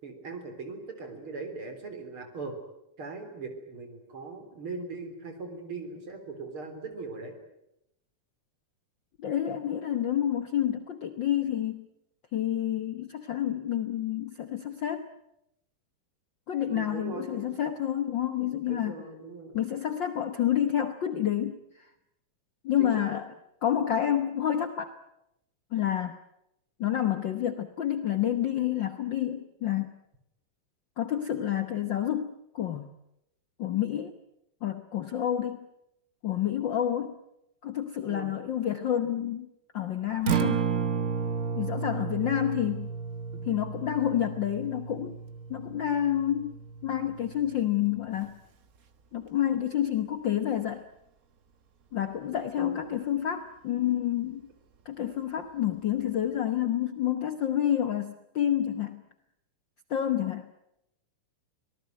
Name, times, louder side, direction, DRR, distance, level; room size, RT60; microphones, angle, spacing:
voice 1, 0.0-2.6 3.0-7.3 16.7-17.6 18.7-19.6 22.8-23.2 38.1-38.3 43.3-43.4 52.6-52.8, right 4 dB, 40° right, 6 dB, 4.3 m, -40 dB
voice 2, 9.2-11.9 12.3-15.1 16.5-18.9 19.5-21.9 22.6-23.3 23.6-24.9 25.7-26.2 26.8-30.0 31.0-32.9 33.6-34.1 34.6-35.7 36.2-37.2 37.6-39.5 39.7-40.6 41.6-42.9 43.5-45.2 45.5-46.6 46.8-48.4 49.1-50.8 51.9-54.4 54.8-59.0 59.9-60.5, left 11 dB, 80° left, 9 dB, 1.0 m, -29 dB
Acoustic guitar, 40.1-48.3, right 6 dB, 80° right, 0.8 m, -33 dB
25.5 x 19.0 x 9.2 m, 0.83 s
omnidirectional pair, 3.7 m